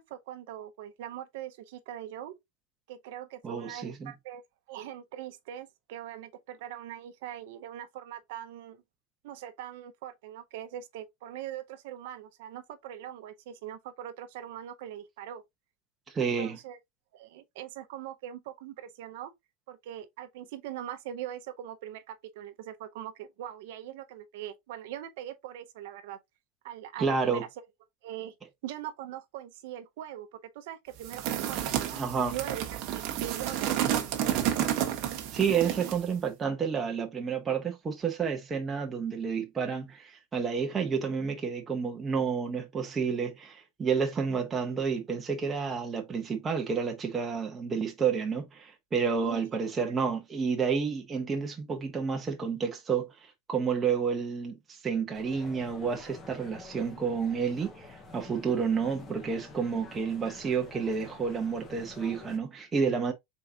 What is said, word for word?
fue cuando, pues, la muerte de su hijita de Joe, que creo que fue Oh, una de sí, las sí. partes bien tristes, que obviamente es perder a una hija y de una forma tan, no sé, tan fuerte, ¿no? Que es este, por medio de otro ser humano, o sea, no fue por el hongo en sí, sino fue por otro ser humano que le disparó. Sí, Entonces, eh, eso es como que un poco impresionó, porque al principio nomás se vio eso como primer capítulo, entonces fue como que, wow, y ahí es lo que me pegué. Bueno, yo me pegué por eso, la verdad, a la, a la primera claro. serie, porque yo no conozco en sí el juego, porque tú sabes que primero conozco el juego y Ajá. luego el Sí, es recontra impactante la, la primera parte, justo esa escena donde le disparan a la hija, y yo también me quedé como, no, no es posible, ya la están matando y pensé que era la principal, que era la chica de la historia, ¿no? Pero al parecer no, y de ahí entiendes un poquito más el contexto, cómo luego él se encariña o hace esta relación con Ellie a futuro, ¿no? Porque es como que el vacío que le dejó la muerte de su hija, ¿no? Y de la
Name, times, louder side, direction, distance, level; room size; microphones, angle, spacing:
voice 1, 0.0-2.4 2.9-4.4 4.7-8.8 9.2-15.4 16.2-16.8 17.1-19.3 19.7-26.2 26.6-27.5 28.0-28.3 28.6-32.6 32.9-34.0 49.2-49.5, right 11 dB, 65° right, 0.6 m, -41 dB
voice 2, 3.4-4.1 16.1-16.6 27.0-27.4 32.0-32.3 35.3-53.1 53.5-57.9 58.1-63.1, right 6 dB, 15° right, 0.9 m, -30 dB
sound 1, 31.0-36.1, right 11 dB, 40° right, 1.0 m, -30 dB
sound 2, 55.1-62.4, left 3 dB, 20° left, 0.8 m, -49 dB
4.5 x 3.7 x 2.8 m
supercardioid pair, 175°, 0 cm